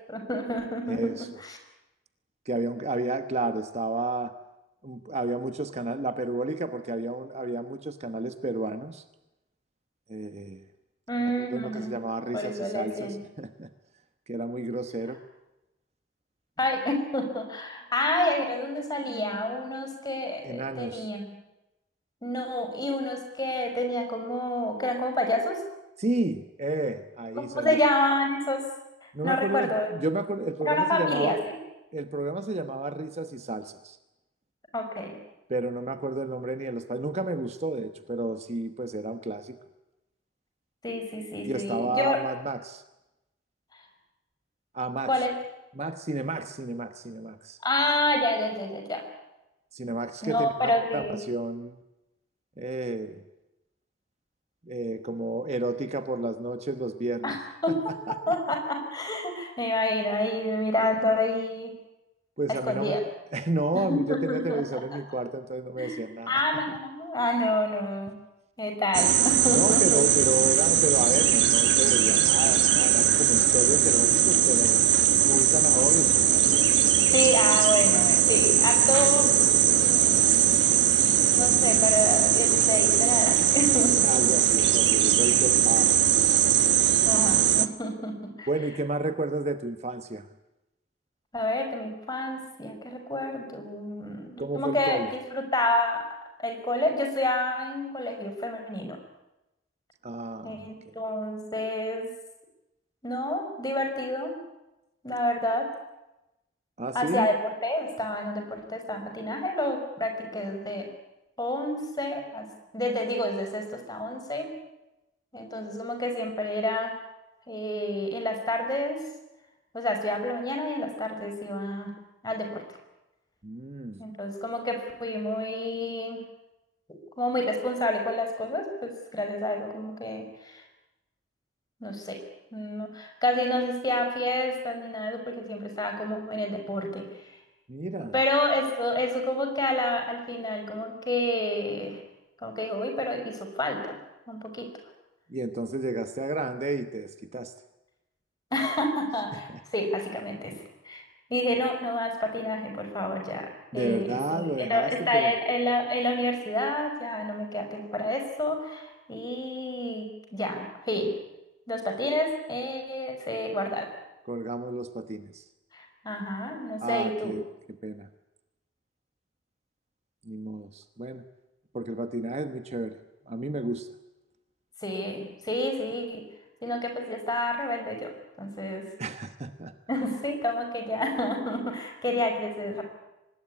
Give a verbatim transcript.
Eso. Que había, un- había, claro, estaba, un- había muchos canales, la perubólica porque había, un- había muchos canales peruanos. eh, Me acuerdo de uno que se Mm, llamaba por Risas eso y el Salsas, acento. que era muy grosero. Ay, ay, ahí era donde salía unos que Enanos. tenían, no, y unos que tenían como, que eran como payasos. Sí, eh, ahí ¿Cómo se salí. llamaban esos? No me No acuerdo, recuerdo. el- yo me acuerdo, el Era programa una se familia, llamaba, ¿sí? el programa se llamaba Risas y Salsas, Ok. pero no me acuerdo el nombre ni de los padres. Nunca me gustó, de hecho, pero sí, pues era un clásico. Sí, sí, Y sí, sí. Yo, estaba Mad Max. Ah, ¿cuál Max. es? Max, Cinemax, Cinemax, Cinemax. Ah, ya, ya, ya, ya, ya. Cinemax que tenía No, una pero sí. programación eh, eh, como erótica por las noches, los viernes. Me iba a ir ahí mirando ahí a Pues a mí no escondidas. me, no, a mí yo tenía televisor en mi cuarto, entonces no me decían nada. Ah, no, ah, no, no. ¿Qué tal? No, pero, pero era, pero a ver, no, no se veía nada ni nada, eran como historias eróticas, pero muy zanahorios, pues también. Sí, ah, bueno, bueno, sí. Acto, mm, no sé, para dieciséis era. Algo así, algo así, rated R. Ajá. Bueno, ¿y qué más recuerdas de tu infancia? A ver, de mi infancia, ¿qué recuerdo? Mm, ¿Cómo fue Como el que cole? disfrutaba el cole. Yo estudiaba en colegio femenino. Ah, ok. Entonces, no, divertido, la verdad. ¿Ah, Hacía sí? deporte, estaba en un deporte, estaba en patinaje, lo practiqué desde once, as- desde, digo, desde sexto hasta once. Entonces, como que siempre era eh, en las tardes, o sea, estudiaba por la mañana y en las tardes iba al deporte. Mm, Entonces, como que fui muy, como muy responsable con las cosas, pues gracias a eso, como que no sé, no, casi no asistía a fiestas ni nada de eso porque siempre estaba como en el deporte. mira. Pero eso, eso como que a la- al final como que, como que dijo, uy, pero hizo falta un poquito. Y entonces llegaste a grande y te desquitaste. Sí, básicamente sí. Y dije, no, no más patinaje, por favor, ya. De Eh, verdad estoy lo en la, dejaste, está pero en, en la, en la universidad, ya no me queda tiempo para eso. Y ya, sí. Los patines eh, se guardaron. colgamos los patines. Ajá, no sé, Ah, ¿y qué, tú? qué pena. Ni modos. Bueno, porque el patinaje es muy chévere. A mí me gusta. Sí, sí, sí. Sino que pues ya estaba rebelde yo. Entonces, sí, como que ya quería crecer.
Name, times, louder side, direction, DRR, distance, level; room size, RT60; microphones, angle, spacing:
voice 1, 0.0-1.1 1.4-1.6 11.1-11.9 12.3-13.2 16.6-21.3 22.2-25.6 27.4-28.6 29.0-29.9 30.6-31.4 34.7-35.2 40.8-42.2 45.1-45.3 47.6-49.0 50.2-51.2 57.2-57.4 57.6-61.7 62.7-63.0 63.7-64.8 65.8-66.0 66.3-68.2 68.6-70.0 77.1-79.3 79.7-80.5 81.3-84.0 86.8-88.5 91.3-96.0 96.4-99.0 100.4-102.1 103.0-104.4 105.0-105.7 106.9-110.9 111.4-112.5 112.7-114.5 115.3-116.9 117.5-119.0 119.7-121.9 122.2-122.6 124.0-126.2 127.2-130.6 131.8-132.2 132.5-137.4 138.1-142.0 142.4-144.0 144.3-144.7 148.5-150.5 150.8-151.0 151.3-161.1 161.7-163.9 165.7-167.4 174.8-176.2 176.6-178.1 178.4-178.9 179.9-182.8, left 1 dB, 20° left, 5 dB, 5.6 m, -29 dB
voice 2, 0.9-1.3 2.5-4.3 4.8-9.0 10.1-10.6 11.4-13.7 14.3-15.2 20.4-21.1 26.0-27.8 29.1-31.4 31.9-34.0 35.5-39.6 41.5-42.8 44.7-45.2 45.7-47.6 49.7-51.8 52.6-53.2 54.6-57.3 58.1-58.4 62.4-66.3 69.5-74.9 75.2-77.2 84.0-86.0 88.5-90.3 94.4-95.1 100.0-100.9 106.8-107.3 123.4-124.0 137.7-138.2 145.3-147.5 149.5-149.6 153.7-155.3 164.3-165.4 166.8-167.4 167.8-168.1 170.3-171.2 171.7-173.0 173.3-173.9 179.0-179.7, right 2 dB, 35° right, 10 dB, 1.1 m, -31 dB
sound 1, 68.9-87.7, right 11 dB, 90° right, 1.2 m, -20 dB
24.5 x 20.0 x 9.7 m, 0.94 s
head